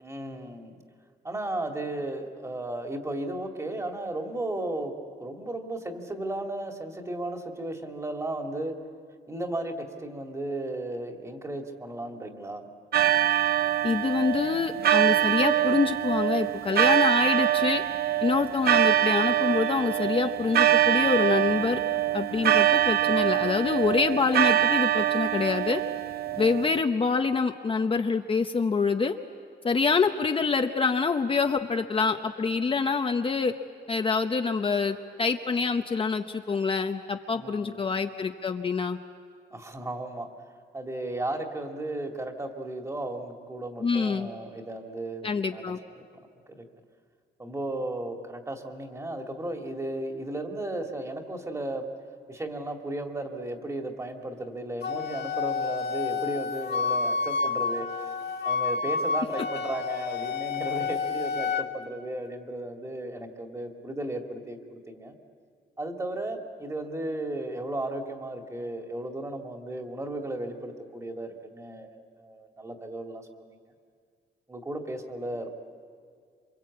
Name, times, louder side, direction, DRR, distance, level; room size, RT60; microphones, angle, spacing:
voice 1, 0.0-0.8 1.2-8.8 9.3-12.6 26.3-26.6 37.3-37.8 39.5-40.3 40.7-46.0 46.5-46.7 47.4-51.9 52.3-58.2 58.4-65.2 65.8-73.6 74.5-75.5, right 1 dB, 15° right, 3 dB, 2.4 m, -35 dB
sound 1, 12.9-26.8, right 11 dB, 60° right, 0.7 m, -24 dB
voice 2, 13.8-17.8 18.2-21.8 22.1-25.8 26.4-29.1 29.6-33.5 33.9-39.0 43.8-44.3 45.2-45.8, left 4 dB, 30° left, 6 dB, 0.8 m, -26 dB
Wind instrument woodwind instrument, 54.8-61.6, left 5 dB, 60° left, 2.1 m, -29 dB
27.5 x 25.0 x 8.5 m, 2.1 s
wide cardioid pair, 150°, 18 cm